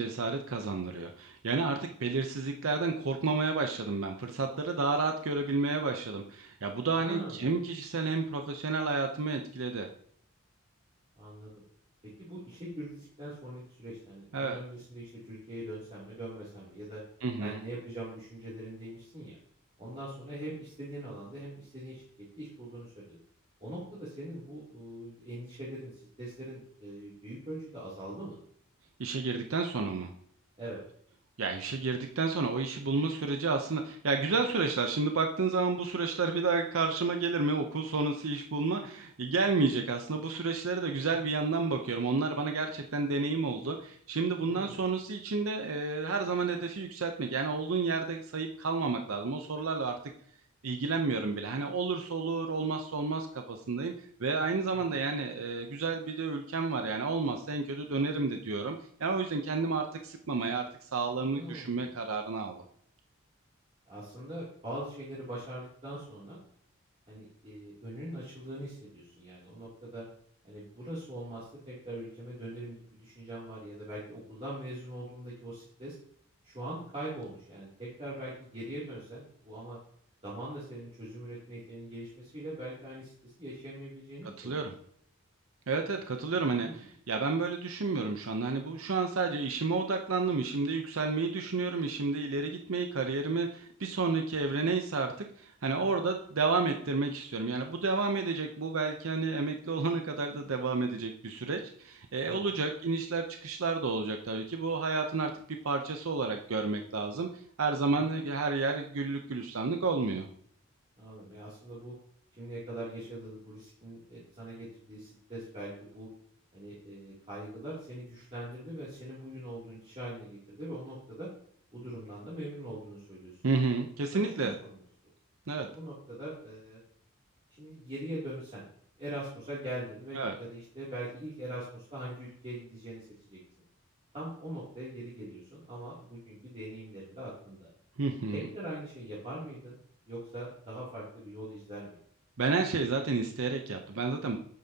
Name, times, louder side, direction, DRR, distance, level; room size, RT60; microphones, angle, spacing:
voice 1, 0.0-9.9 14.3-14.6 17.2-17.6 29.0-30.1 31.4-50.0 50.6-53.9 54.2-62.6 84.4-84.7 85.7-107.3 107.6-110.3 123.4-124.5 125.5-125.7 130.1-130.3 138.0-138.4 142.4-144.4, right 4 dB, 70° right, 4 dB, 0.7 m, -31 dB
voice 2, 6.9-7.5 11.2-11.6 12.2-17.0 17.4-19.4 19.8-23.2 23.6-28.4 30.6-30.8 44.5-44.9 54.7-55.0 61.3-62.0 63.9-66.4 67.1-70.1 70.4-76.0 76.4-79.8 80.2-84.7 86.5-86.9 102.3-102.5 108.1-108.2 111.0-111.9 112.3-116.1 116.5-121.3 121.7-123.4 124.1-124.8 125.5-126.8 127.6-128.7 129.0-133.4 134.1-137.7 138.3-139.8 140.1-142.0, right 1 dB, 30° right, -9 dB, 2.7 m, -42 dB
9.6 x 8.7 x 2.8 m, 0.63 s
head